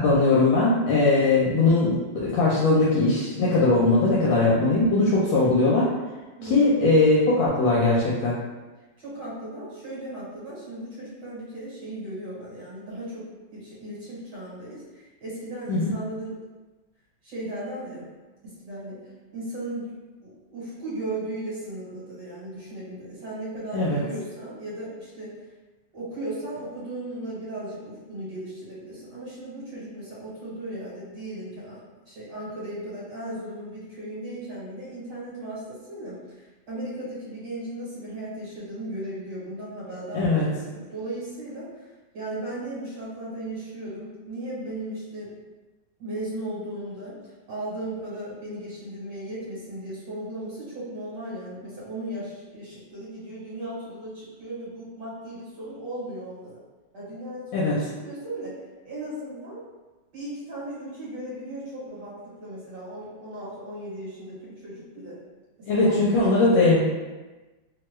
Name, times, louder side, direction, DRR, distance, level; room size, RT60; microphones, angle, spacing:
voice 1, 0.0-5.9 6.4-8.4 15.7-15.9 23.7-24.0 40.1-40.5 57.5-57.8 65.7-66.8, left 2 dB, 75° left, -6 dB, 1.2 m, -20 dB
voice 2, 6.4-6.9 9.0-16.4 17.2-18.1 18.4-19.0 19.3-19.9 20.2-25.4 25.9-31.8 32.1-41.9 42.1-45.3 46.0-47.2 47.5-56.6 56.9-58.6 58.8-59.6 60.1-65.2 65.6-66.6, right 1 dB, 65° right, -7 dB, 1.5 m, -36 dB
3.1 x 2.2 x 3.0 m, 1.2 s
omnidirectional pair, 2.2 m